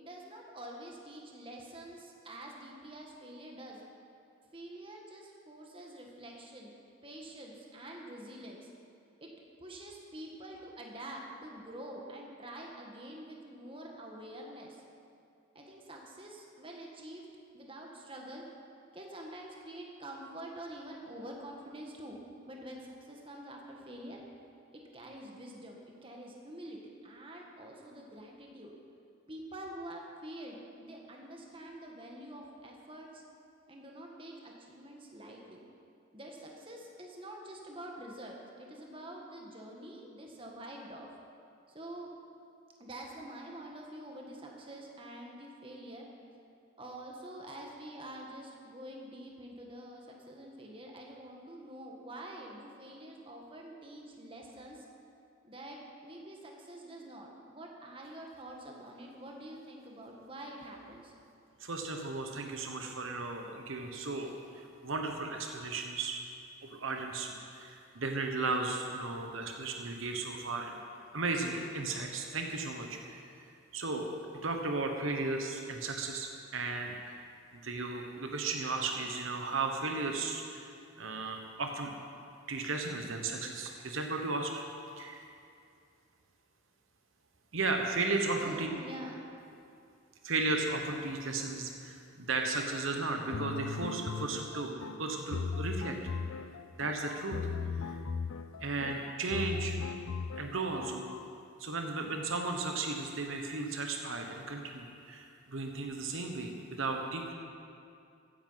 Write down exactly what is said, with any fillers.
It does not always teach lessons as deeply as failure does. Failure just forces reflection, patience, and resilience. It pushes people to adapt, to grow, and try again with more awareness. I think success, when achieved without struggle, can sometimes create comfort or even overconfidence too. But when success comes after failure, it carries wisdom, it carries humility, and also the gratitude. People who have failed, they understand the value of efforts and do not take achievements lightly. Their success is not just about results, it is about the journey they survived of. So that's my point of view over the success and the failure. Also, as we are just going deep into the success and failure, I want to know why do failures often teach lessons that maybe success does not. What are your thoughts upon it? What do you think about why it happens? First and foremost, thank you so much for you know giving so wonderful explanations of audience. Definitely loves you know the explanation you gave so far. Amazing insights. Thank you so much. So we talked about failures and success, and the you, the question you asked is you know how failures uh, often teach lessons than success. Is that what you asked? Yeah, failures often teach Yeah. failures often teach lessons that success does not because they force a person to person to reflect. That's the truth and change and grow also. So when when someone succeeds, they may feel satisfied and continue doing things the same way without deep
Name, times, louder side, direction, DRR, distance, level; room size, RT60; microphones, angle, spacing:
voice 1, 0.0-3.8 4.5-6.7 7.0-8.7 9.2-9.3 9.6-14.8 15.5-17.2 17.5-18.4 18.9-24.2 24.9-28.7 29.3-33.2 33.7-35.6 36.1-41.1 41.7-42.1 42.8-46.0 46.8-54.8 55.4-61.1 88.4-89.1, right 1 dB, 25° right, 0 dB, 1.6 m, -47 dB
voice 2, 61.6-66.2 66.6-70.7 71.1-73.3 73.7-74.1 74.4-77.2 77.6-80.7 81.0-81.9 82.5-84.6 85.0-85.3 87.5-88.7 90.2-96.0 96.8-97.4 97.8-98.0 98.6-99.8 100.4-101.1 101.6-107.3, right 3 dB, 70° right, 3 dB, 1.1 m, -35 dB
sound 1, 93.3-101.2, left 5 dB, 80° left, 0.5 m, -38 dB
15.0 x 10.0 x 5.7 m, 2.5 s
head